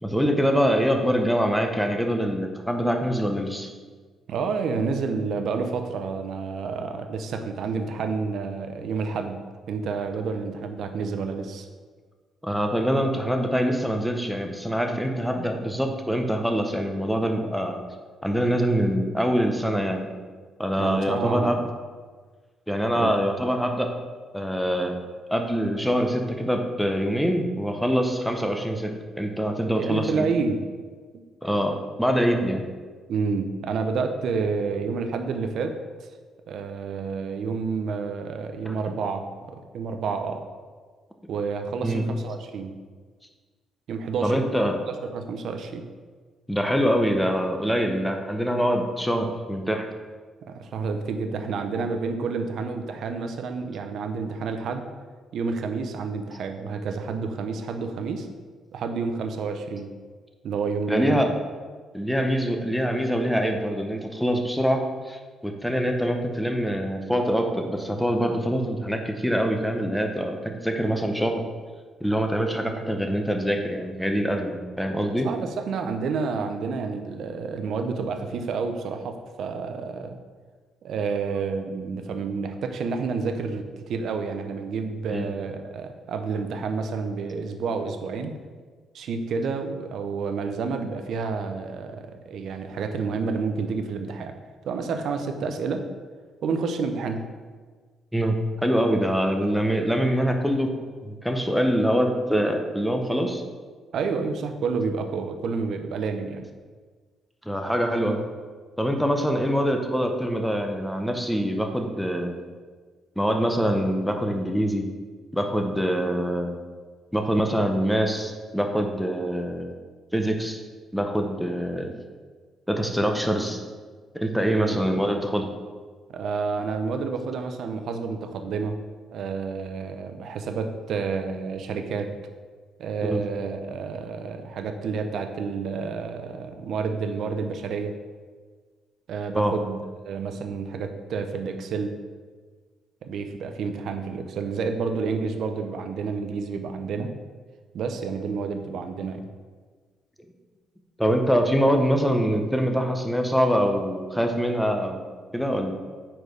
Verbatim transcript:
ما تقول لي كده بقى، ايه اخبار الجامعه معاك؟ يعني جدول الامتحان بتاعك نزل ولا لسه؟ اه نزل بقاله فترة. أنا لسه كنت عندي امتحان يوم الأحد. أنت جدول الامتحان بتاعك نزل ولا لسه؟ انا طيب جدول الامتحانات بتاعي لسه ما نزلش يعني، بس انا عارف امتى هبدا بالظبط وامتى هخلص. يعني الموضوع ده بيبقى عندنا نازل من اول السنه يعني. أنا انا يعتبر هبدا، بصراحة يعني انا يعتبر ال- هبدا آه قبل شهر ستة كده بيومين، وهخلص خمسة وعشرين ستة. انت هتبدا يعني في وتخلص امتى؟ العيد. اه بعد العيد يعني. امم أنا بدأت يوم الأحد اللي فات. آه، يوم آه، يوم أربعة يوم أربعة اه وهخلص يوم مم. خمسة وعشرين. يوم طب حداشر انت، حداشر خمسة وعشرين. ده حلو قوي، ده قليل، ده عندنا هنقعد شهر نمتحن. شهر ده كتير جدا. احنا عندنا ما بين كل امتحان وامتحان مثلا، يعني عندي امتحان الحد، يوم الخميس عندي امتحان، وهكذا حد وخميس حد وخميس لحد يوم خمسة وعشرين اللي هو ده يوم ليها العيد. ليها ميزه ليها ميزه وليها عيب برضه، ان انت تخلص بسرعه، والتانية ان انت ممكن تلم في وقت اكتر، بس هتقعد برضه فتره امتحانات كتيره قوي، فاهم؟ اللي هي تبقى محتاج تذاكر مثلا شهر، اللي هو ما تعملش حاجه في حياتك غير ان انت تذاكر. يعني هي دي الازمه، فاهم قصدي؟ صح، بس احنا عندنا عندنا يعني ال- المواد بتبقى خفيفة قوي بصراحة. ف آم، فما بنحتاجش ان احنا نذاكر كتير قوي. يعني احنا بنجيب مم. آه، قبل الامتحان مثلا باسبوع او اسبوعين شيت كده او ملزمه بيبقى فيها آه، يعني الحاجات المهمه اللي ممكن تيجي في الامتحان، تبقى مثلا خمس ست اسئله وبنخش الامتحان. مم. حلو قوي ده. لم لم المنهج كله كام سؤال اللي هو كلهم خلاص؟ ايوه ايوه صح، كله بيبقى كله بيبقى لامم يعني. ده حاجه حلوه قوي. طب انت مثلا ايه المواد اللي بتاخدها الترم ده؟ يعني انا عن نفسي باخد مواد، مثلا باخد انجليزي، باخد باخد مثلا ماس، باخد فيزيكس، باخد داتا ستراكشرز. انت ايه مثلا المواد اللي بتاخدها؟ آه، انا المواد اللي باخدها مثلا محاسبه متقدمه، آه، حسابات آه، شركات، مم. آه، حاجات اللي هي بتاعت الموارد الموارد البشريه. آه، اه باخد آه، مثلا حاجات في الاكسل، بيبقى في امتحان في الاكسل، زائد برضو الانجليش برضو بيبقى عندنا، الانجليزي بيبقى عندنا. بس يعني دي المواد اللي بتبقى عندنا يعني. طب انت في مواد مثلا الترم ده حاسس ان هي صعبة او خايف منها او كده ولا؟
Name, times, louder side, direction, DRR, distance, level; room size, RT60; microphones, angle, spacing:
voice 1, 0.0-3.7 12.4-17.8 18.2-20.0 20.6-21.6 22.7-23.9 24.3-25.0 25.3-30.3 31.4-32.6 38.7-38.8 41.8-42.1 44.2-44.8 46.5-49.9 60.9-61.3 61.9-71.4 72.0-75.3 85.1-85.3 98.1-98.4 98.6-100.7 101.0-103.4 107.4-108.2 108.8-112.4 113.2-114.8 115.3-116.6 117.1-119.7 120.1-120.6 120.9-121.9 122.7-123.6 124.1-125.5 133.0-133.2 139.3-139.6 151.0-155.0 155.3-155.7, equal, ahead, 3 dB, 0.8 m, -24 dB
voice 2, 4.3-9.4 9.7-11.7 20.8-21.7 23.0-23.1 29.8-30.6 33.1-35.8 36.5-40.4 41.3-42.7 43.9-44.4 45.0-45.8 50.4-54.8 55.3-58.3 58.7-59.9 60.4-61.3 75.2-80.2 80.8-88.4 88.9-94.3 94.6-95.8 96.4-97.2 103.9-106.4 124.5-124.8 126.1-128.8 129.1-132.1 132.8-137.9 139.1-142.0 143.0-147.1 147.7-149.3, right 5 dB, 70° right, 6 dB, 0.6 m, -29 dB
4.8 x 4.4 x 5.2 m, 1.5 s
cardioid pair, 90°, 0 cm